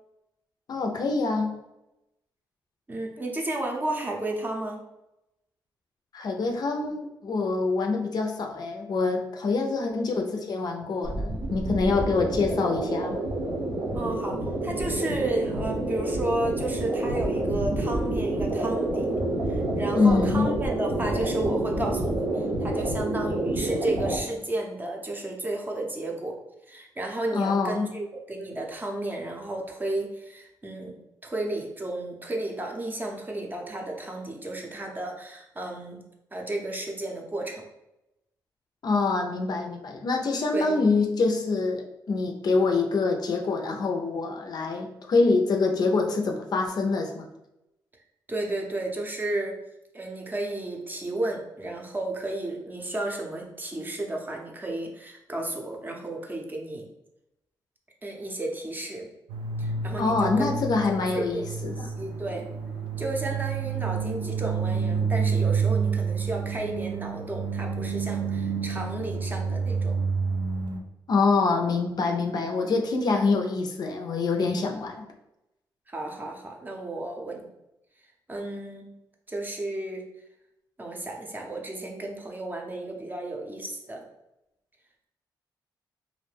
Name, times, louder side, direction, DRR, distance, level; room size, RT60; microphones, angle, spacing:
voice 1, 0.7-1.5 6.1-13.2 20.0-20.5 27.3-27.9 38.8-47.3 60.0-61.9 71.1-74.9, left 3 dB, 55° left, 3 dB, 0.4 m, -25 dB
voice 2, 2.9-4.8 9.5-9.6 13.9-19.1 19.5-26.4 26.7-30.9 31.2-36.0 36.3-37.6 40.5-40.8 48.3-49.6 49.9-56.9 58.0-59.1 59.6-60.5 60.9-62.4 63.0-69.9 75.9-77.5 78.3-78.9 79.3-80.1 80.8-84.1, right 2 dB, 20° right, 0 dB, 0.6 m, -33 dB
sound 1, 11.0-24.2, right 1 dB, 60° right, 0.7 m, -28 dB
sound 2, 59.3-70.8, right 5 dB, 90° right, 0.3 m, -29 dB
2.4 x 2.1 x 3.2 m, 0.88 s
supercardioid pair, 60°, 8 cm